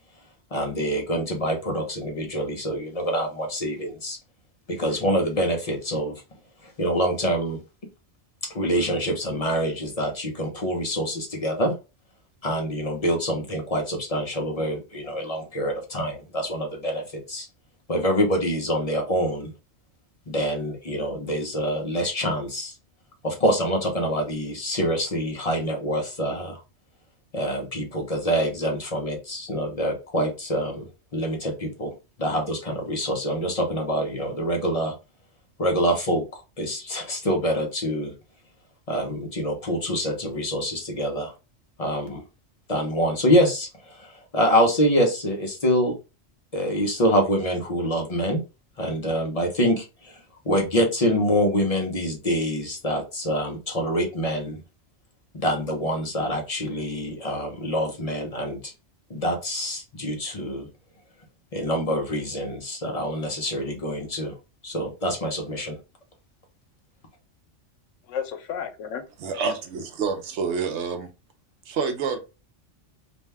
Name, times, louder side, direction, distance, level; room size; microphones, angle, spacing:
voice 1, 0.5-4.2 4.7-6.1 6.8-7.6 8.4-11.7 12.4-17.0 17.3-17.5 17.9-19.5 20.3-22.7 23.2-26.6 27.3-31.9 32.2-34.9 35.6-38.1 38.9-41.3 41.8-42.2 42.7-45.9 46.5-48.4 48.8-50.1 50.4-54.6 55.3-58.7 59.1-60.7 61.5-64.3 64.6-65.8, equal, 40° left, 0.6 m, -25 dB
voice 2, 68.1-69.0, left 7 dB, 90° left, 1.0 m, -32 dB
voice 3, 69.2-71.1 71.7-72.2, right 5 dB, 70° right, 0.9 m, -28 dB
2.6 x 2.1 x 3.3 m
omnidirectional pair, 1.3 m